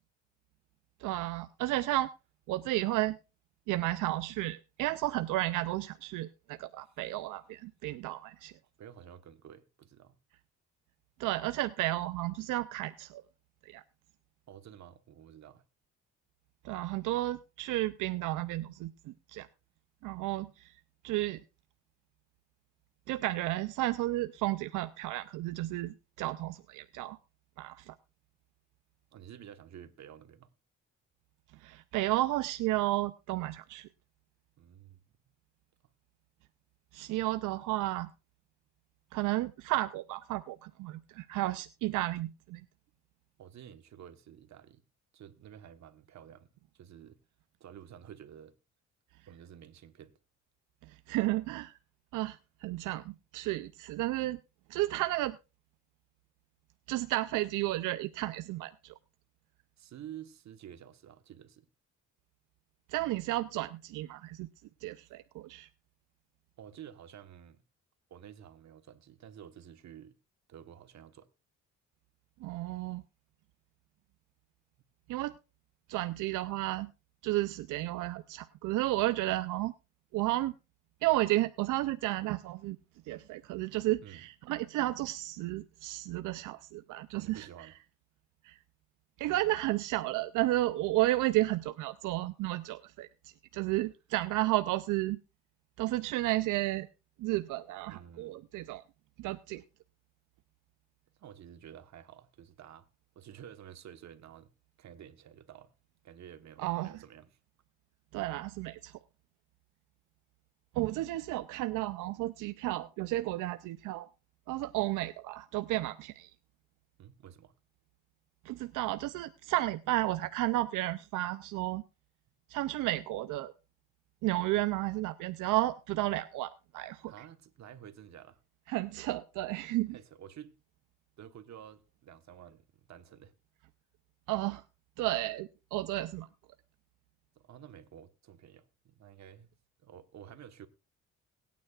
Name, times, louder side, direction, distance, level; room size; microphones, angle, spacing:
voice 1, 1.0-2.1 2.5-3.2 3.7-8.5 11.2-13.2 13.6-13.8 16.6-19.5 20.0-20.8 21.0-21.4 23.1-27.2 27.6-27.9 31.6-33.9 36.9-38.1 39.1-42.6 50.8-51.8 52.1-54.4 54.7-55.4 56.9-58.9 62.9-64.5 64.8-65.7 72.4-73.0 75.1-75.3 75.9-76.9 77.2-79.7 80.1-80.5 81.0-82.8 83.1-87.5 88.4-88.6 89.2-95.2 95.8-96.9 97.2-98.8 99.2-99.6 106.6-107.0 108.1-109.0 110.7-114.1 114.5-116.3 118.4-121.8 122.5-123.5 124.2-127.1 128.7-130.0 134.3-134.6 135.0-136.3, right 17 dB, 90° right, 0.6 m, -32 dB
voice 2, 8.8-10.2 14.5-15.6 29.1-30.5 34.6-35.2 43.4-44.8 45.1-47.2 47.6-48.5 49.3-50.1 59.8-61.7 66.6-67.6 68.1-70.2 70.5-71.3 84.0-84.2 87.1-87.8 97.9-98.5 101.2-102.9 103.1-104.5 104.8-105.7 106.0-107.4 117.0-117.5 127.1-128.4 129.9-130.6 131.2-133.3 137.3-139.5 139.8-140.7, right 10 dB, 65° right, 1.3 m, -51 dB
21.5 x 9.3 x 2.4 m
cardioid pair, 90°, 30 cm